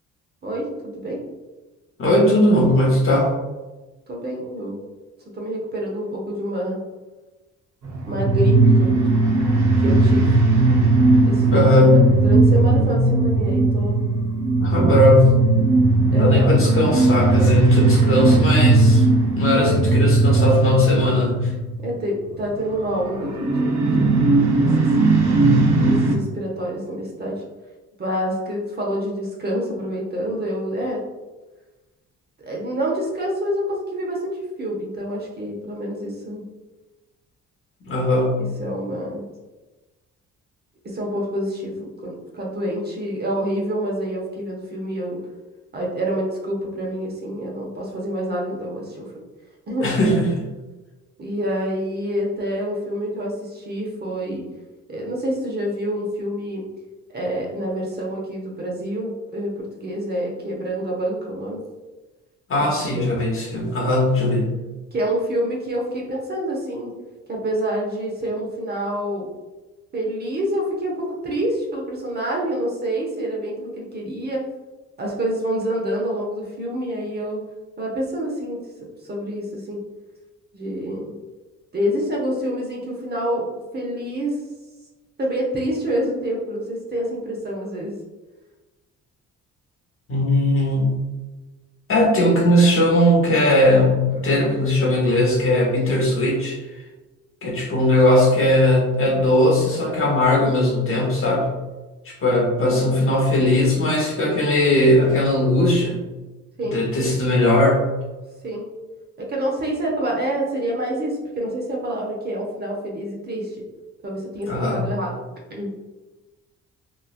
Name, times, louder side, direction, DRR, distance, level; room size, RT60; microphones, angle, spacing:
voice 1, 0.4-1.2 4.1-4.8 5.3-6.8 8.1-8.9 9.5-10.4 11.2-14.0 16.1-16.5 21.8-24.1 24.6-24.9 25.8-27.4 28.0-31.0 32.4-36.5 38.4-39.3 40.8-45.2 45.7-49.1 49.7-49.9 51.2-54.4 54.9-56.6 57.1-61.6 62.6-62.7 63.0-63.1 64.9-66.9 67.3-69.3 69.9-74.4 75.0-77.4 77.8-78.6 79.0-79.8 80.5-81.1 81.7-84.4 85.2-87.9 94.4-94.6 106.6-106.8 108.4-108.6 109.2-113.6 114.0-115.2 115.5-115.7, equal, 35° right, -2 dB, 0.8 m, -27 dB
voice 2, 2.0-3.3 11.5-12.1 14.6-15.4 16.1-19.1 19.3-21.5 37.9-38.4 49.8-50.4 62.5-64.5 90.1-91.0 91.9-96.6 97.4-101.5 102.0-106.0 106.6-107.9 114.5-114.8, left 1 dB, 45° left, -2 dB, 1.0 m, -18 dB
sound 1, 7.8-21.8 22.4-26.2, right 2 dB, 65° right, 0.8 m, -17 dB
3.1 x 2.3 x 2.4 m, 1.1 s
cardioid pair, 90°, 30 cm